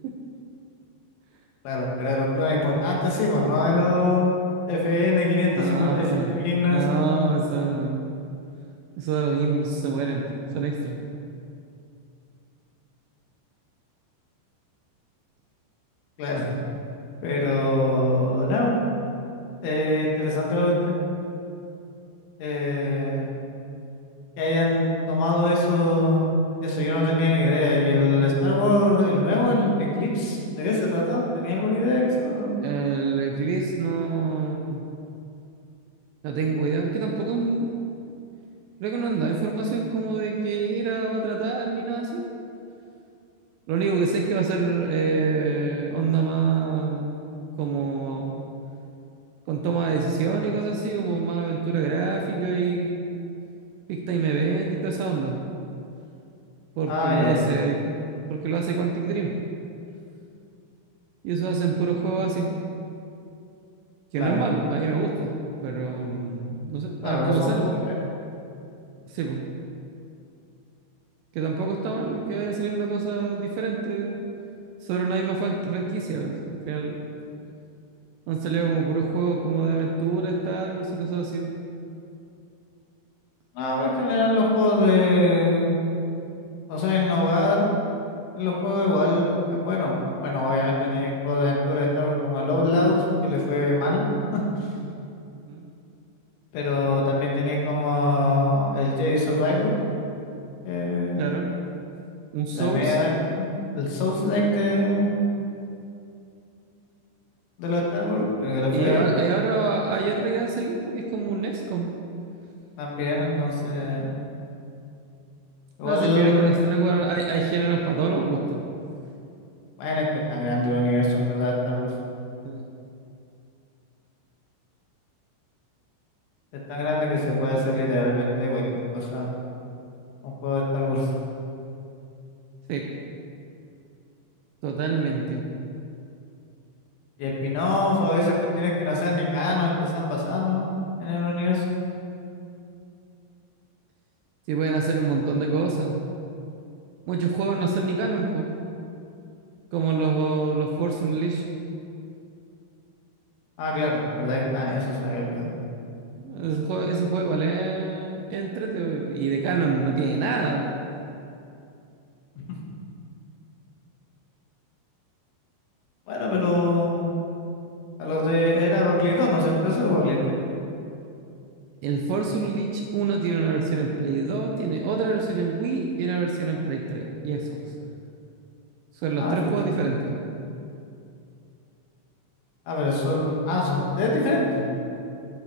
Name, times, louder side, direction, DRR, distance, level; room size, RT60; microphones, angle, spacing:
voice 1, 1.7-7.3 16.2-16.5 17.2-18.8 19.6-21.0 22.4-23.3 24.4-26.3 26.6-32.5 56.9-57.5 64.2-64.4 67.0-68.0 83.6-85.8 86.7-87.7 88.4-94.1 94.3-94.4 96.5-99.7 100.7-101.3 102.5-105.1 107.6-109.0 112.8-114.1 115.8-116.7 119.8-121.9 126.7-129.3 130.2-131.1 137.2-140.7 141.0-141.6 153.6-155.5 162.4-162.6 166.1-167.1 168.0-170.4 179.2-179.5 182.7-184.6, left 2 dB, 75° left, -2 dB, 3.8 m, -23 dB
voice 2, 5.5-6.3 6.7-8.1 9.0-10.2 10.5-11.0 32.6-34.8 36.2-37.7 38.8-42.3 43.7-47.1 47.6-48.4 49.5-53.1 53.9-55.4 56.8-57.8 58.2-59.5 61.2-62.5 64.1-65.3 65.6-67.7 69.1-69.4 71.3-74.2 74.8-77.0 78.3-81.5 95.5-95.7 101.2-101.5 102.3-103.0 108.7-111.9 115.9-118.6 122.4-122.7 132.7-132.9 134.6-135.4 144.5-146.0 147.1-148.5 149.7-151.4 156.2-160.7 171.8-177.6 178.9-180.1, right 4 dB, 80° right, 1 dB, 2.6 m, -26 dB
15.5 x 5.7 x 4.7 m, 2.6 s
omnidirectional pair, 5.5 m